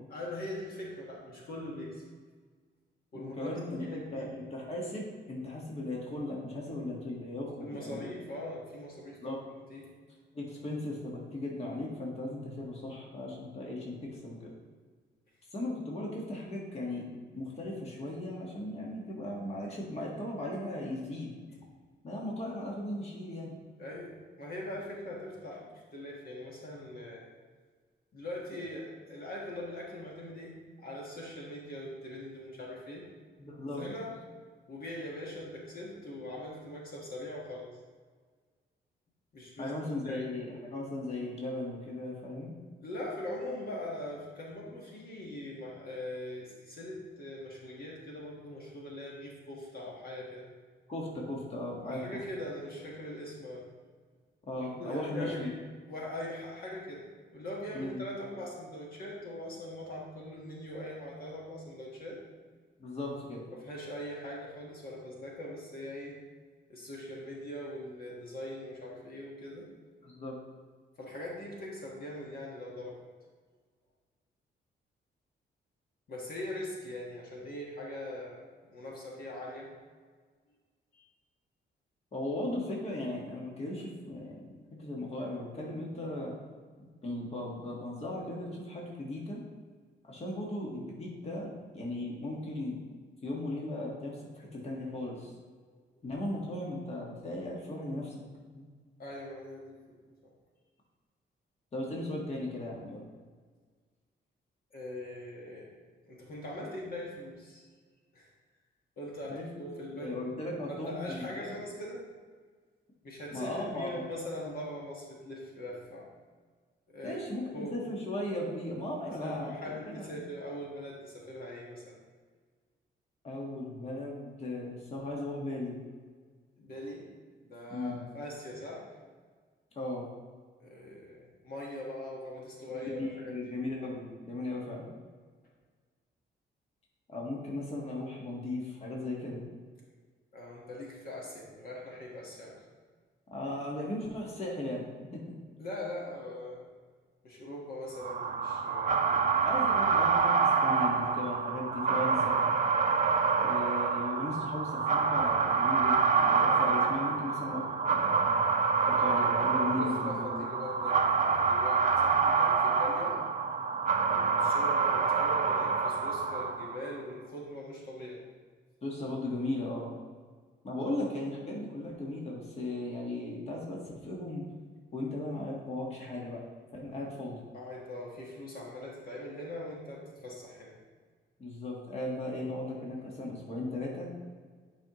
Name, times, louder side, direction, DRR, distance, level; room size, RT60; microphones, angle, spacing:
voice 1, 0.1-2.0 3.1-4.4 7.6-9.4 9.7-9.9 21.5-21.6 23.8-27.3 28.1-33.1 33.8-34.1 34.7-37.7 39.3-39.7 40.0-40.3 42.8-50.5 51.9-53.6 54.5-62.2 63.5-66.2 66.7-69.7 71.0-73.0 76.1-79.7 80.9-81.0 99.0-100.0 100.2-100.3 104.7-105.7 106.1-107.6 108.1-108.3 109.0-110.2 110.7-112.0 113.0-116.1 116.9-117.2 117.5-117.8 119.1-122.0 126.6-127.1 127.4-128.8 130.6-133.5 140.3-142.5 145.6-146.7 147.2-149.2 159.8-163.2 164.0-168.2 177.5-180.7, left 1 dB, 50° left, -3 dB, 1.5 m, -41 dB
voice 2, 3.1-8.1 9.2-9.4 10.3-14.5 15.5-17.1 17.3-21.3 22.0-23.5 33.4-33.8 39.6-42.5 50.9-52.0 54.5-55.5 57.7-58.0 62.8-63.4 70.0-70.4 82.1-84.4 84.7-86.3 86.8-89.4 90.0-92.8 93.2-95.3 96.0-98.2 98.5-98.7 101.7-103.0 109.3-111.5 113.3-114.0 117.0-119.5 119.9-120.2 123.2-125.8 127.7-128.0 129.7-130.1 132.7-134.9 137.1-139.4 143.3-144.9 149.4-152.4 153.4-158.2 158.9-160.4 168.8-169.9 170.6-174.4 174.9-176.4 176.7-177.4 181.4-184.1, left 1 dB, 35° left, -2 dB, 1.5 m, -37 dB
sound 1, 148.0-166.9, right 5 dB, 40° right, 0.6 m, -27 dB
10.0 x 5.3 x 3.0 m, 1.5 s
wide cardioid pair, 145°, 19 cm